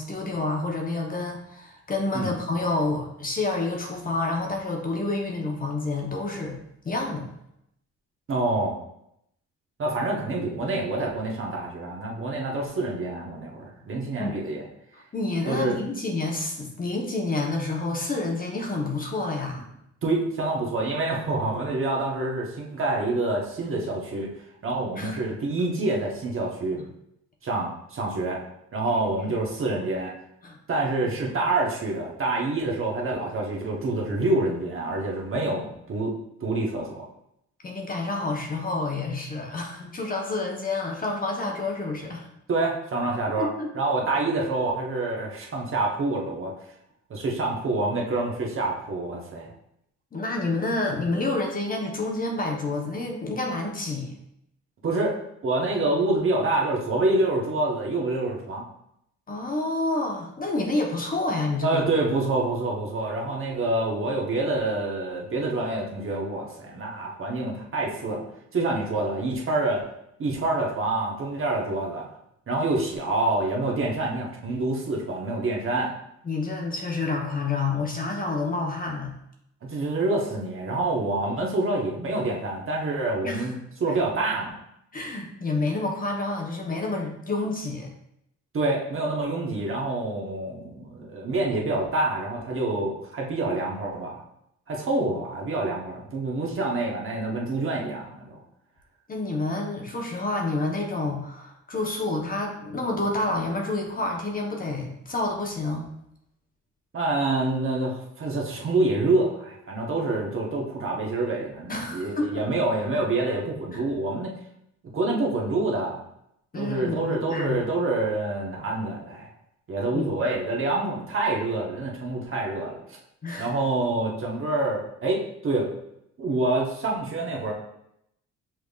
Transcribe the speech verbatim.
studio 啊，或者那个跟跟那个嗯。朋友 share 一个厨房，然后但是有独立卫浴那种房间，都是一样的。哦，那反正肯定比国内，我在国内上大学啊，那国内那都是四人间啊，我那会儿零七年毕的业，你的零都是几年四零几年的时候，四人间你很不错了呀。对，相当不错，因为我们那学校当时是新盖一个新的校区，然后我们是第一届在新校区上上学，然后我们就是四人间，但是是大二去的，大一的时候还在老校区就住的是六人间，而且是没有独独立厕所。给你赶上好时候了，也是住上四人间了，上床下桌是不是？对，上上下桌然后我大一的时候还是上下铺了，我我睡上铺，我们那哥们儿睡下铺，哇塞，那你们的你们六人间应该是中间摆桌子，那个应该蛮挤。不是，我那个屋子比较大，就是左边一溜是桌子，右边一溜是床。哦，那你那也不错呀，你这个。呃，对，不错，不错，不错。然后那个我有别的别的专业的同学，哇塞，那环境太次了，就像你说的，一圈儿的一圈儿的床，中间儿的桌子，然后又小，也没有电扇。你想成都、四川没有电扇，你这确实有点夸张，我想想我都冒汗了。这就是热死你。然后我们宿舍也没有电扇，但是我们宿舍比较大嘛，也没那么夸张啊，就是没那么拥挤。对，没有那么拥挤，然后呃面积也比较大，然后它就还比较凉快儿吧，还凑合吧，还比较凉快儿，不不不像那个那个跟猪圈一样那种。那你们说实话，你们那种住宿，他那么多大老爷们儿住一块儿，天天不得燥的不行？嗯，那个反正成都也热，哎反正都是都都裤衩背心儿呗，反正也也没有也没有别的，也不混住。我们那国内不混住的，都是都是嗯，都是都是男的，哎，也都无所谓。这凉快太热了，真的成都太热了。然后整个儿，哎，对了，我上学那会儿。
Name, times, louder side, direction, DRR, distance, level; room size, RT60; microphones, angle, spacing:
voice 1, 0.0-6.6 6.8-7.3 14.2-14.4 15.1-19.7 24.9-25.2 29.3-29.4 30.4-30.6 31.0-31.2 37.6-42.3 43.4-43.7 50.1-54.1 59.3-61.8 76.2-79.1 83.2-83.5 84.9-87.9 99.1-105.9 111.7-112.5 113.7-113.8 116.5-117.6 119.9-120.1 123.2-123.5, left 2 dB, 30° left, 1 dB, 0.9 m, -28 dB
voice 2, 8.3-8.8 9.8-14.6 15.4-15.8 20.0-24.3 24.6-26.8 27.4-28.4 28.7-30.1 30.7-36.1 36.4-37.0 42.5-43.5 43.7-46.5 47.1-49.5 54.8-58.6 61.6-68.2 68.5-69.8 70.2-72.1 72.5-75.9 79.6-84.6 88.5-94.2 94.7-98.4 106.9-114.3 114.9-116.0 116.5-119.3 119.7-123.0 123.4-125.7 126.2-127.5, right 2 dB, 45° right, -1 dB, 1.2 m, -27 dB
6.0 x 3.5 x 2.4 m, 0.77 s
cardioid pair, 90°, 30 cm